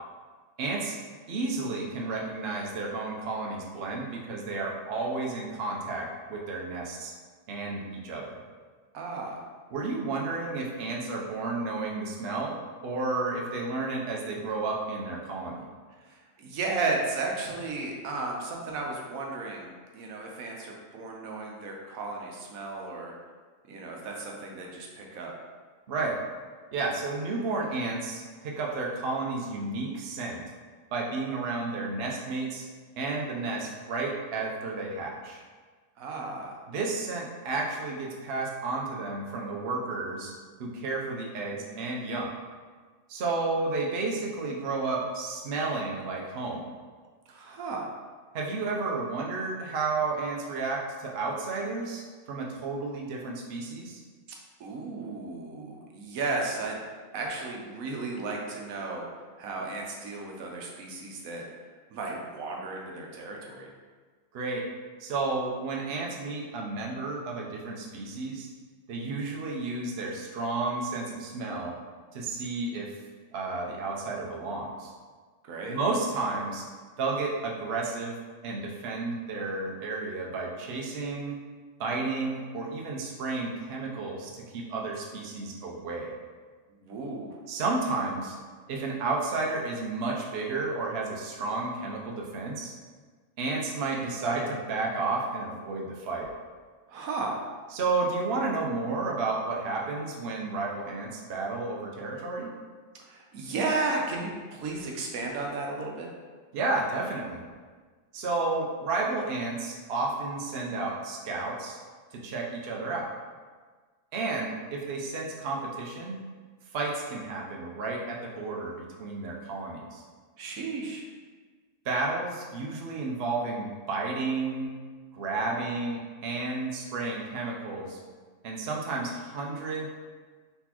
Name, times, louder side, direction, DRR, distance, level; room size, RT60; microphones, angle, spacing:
voice 1, 0.6-1.0 1.3-7.1 7.5-8.4 9.7-15.7 25.9-26.2 26.7-30.4 30.9-32.7 33.0-35.4 36.7-40.3 40.6-42.3 43.1-46.7 48.3-54.0 64.3-64.7 65.0-68.5 68.9-71.8 72.1-72.9 73.3-74.9 75.7-76.6 77.0-81.4 81.8-86.1 87.5-88.4 88.7-92.7 93.4-96.3 97.7-102.5 106.5-107.4 108.1-111.8 112.1-113.1 114.1-116.2 116.7-120.0 121.8-124.7 125.1-128.0 128.4-129.9, right 3 dB, 60° right, -2 dB, 0.8 m, -32 dB
voice 2, 8.9-9.4 16.0-23.1 23.7-25.3 36.0-36.6 47.3-47.8 54.6-56.8 57.1-59.1 59.4-61.5 61.9-63.7 75.4-75.8 86.8-87.4 96.9-97.4 103.1-106.1 120.4-121.0, right 3 dB, 85° right, 0 dB, 1.2 m, -34 dB
4.0 x 4.0 x 2.9 m, 1.5 s
omnidirectional pair, 1.4 m